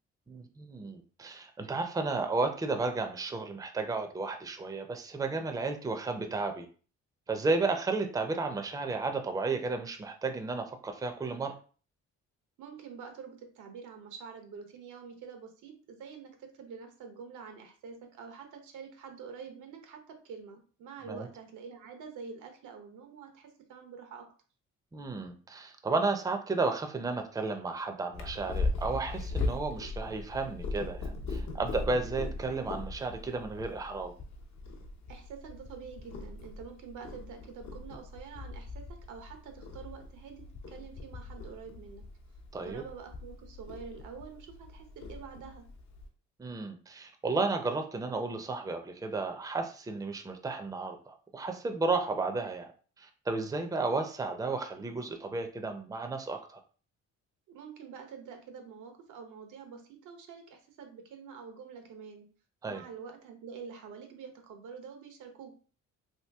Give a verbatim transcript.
اهم. أنتِ عارفة أنا أوقات كده بارجع من الشغل محتاج أقعد لوحدي شوية، بس باجامل عيلتي وأخبّي تعبي، فإزاي بقى أخلّي التعبير عن مشاعري عادة طبيعية كده مش محتاج إن أنا أفكّر فيها كل مرّة؟ ممكن بقى تربط التعبير عن مشاعرك بروتين يومي كده بسيط زي إنك تكتب لنفسك جملة عن إحساسك أو حتى تشارك حد قريب منك حتى بكلمة، مع الوقت ماشي. هتلاقيها عادة زي الأكل أو النوم وهتحس كمان براحة أكتر. إمم. طب أنا ساعات كده باخاف إن أنا أتكلّم مع حد عن مشاعري أو أحس إن هو مش ف هيفهمني كده يعني، أبدأ بقى إزاي أتكلّم عن مشاعري كده من غير إحراج؟ إحساسك ده طبيعي جدا، انت ممكن بقى تبدأ كده بجملة قصيرة عن إحساسك أو حتى تختار وقت هادي تتكلم فيه مع حد قريب منك. طيب. جربها بقى في موقف صغير الأول وشوف هتحس بإيه بعدها. إمم. والله أنا جرّبت إن أنا أقول لصاحبي قبل كده حاسس إني مش مرتاح النهارده، وحسيت براحة بعدها يعني. طب إزاي بقى أوسّع ده وأخلّيه جزء طبيعي كده مع ناس أكتر؟ ممكن بقى تبدأ كده بمواقف أو مواضيع بسيطة وشارك إحساسك بكلمة أو جملة كمان. أيوه. مع الوقت هتلاقي اللي حواليك بيتقبلوا ده وبيشاركوك.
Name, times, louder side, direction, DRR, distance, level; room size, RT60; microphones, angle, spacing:
voice 1, 0.3-6.7 7.3-11.5 21.0-21.3 24.9-34.1 42.5-42.8 46.4-52.7 53.0-56.6 62.6-62.8, right 3 dB, 10° right, 5 dB, 0.5 m, -33 dB
voice 2, 12.6-24.3 35.1-42.0 42.6-45.7 57.5-62.3 62.7-65.5, right 6 dB, 80° right, 5 dB, 0.8 m, -47 dB
Purr, 28.1-46.1, left 3 dB, 65° left, 0.8 m, -39 dB
2.9 x 2.6 x 3.4 m, 0.39 s
cardioid pair, 90°, 30 cm